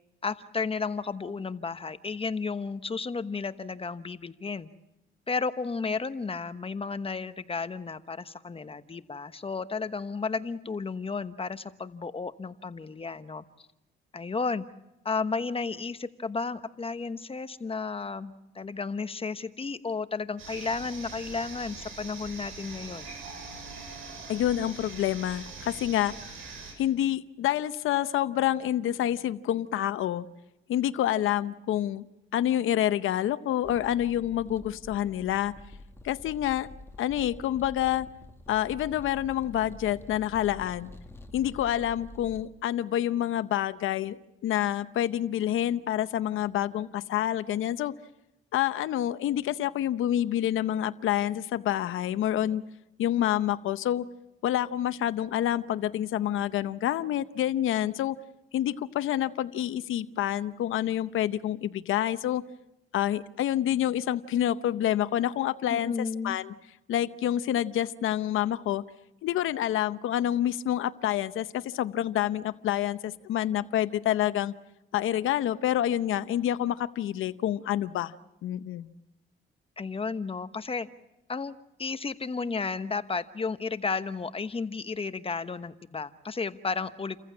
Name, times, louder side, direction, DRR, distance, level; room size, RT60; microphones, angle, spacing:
voice 1, 0.2-4.7 5.3-13.4 14.1-14.6 15.0-23.1 65.7-66.4 79.8-80.9 81.3-87.2, left 4 dB, 25° left, 12 dB, 1.1 m, -33 dB
sound 1, 20.4-26.7, right 4 dB, 80° right, 8.0 m, -42 dB
voice 2, 24.3-26.2 26.8-30.3 30.7-32.0 32.3-35.5 36.0-36.7 37.0-38.1 38.5-40.9 41.3-44.2 44.4-47.9 48.5-52.6 53.0-54.0 54.4-58.2 58.5-62.4 62.9-65.9 66.2-66.5 66.9-68.8 69.2-74.5 74.9-78.1 78.4-78.9, left 12 dB, 75° left, 12 dB, 0.8 m, -28 dB
sound 2, 33.6-42.5, left 2 dB, 10° left, 1.9 m, -47 dB
29.0 x 15.0 x 8.5 m, 0.93 s
cardioid pair, 100°, 21 cm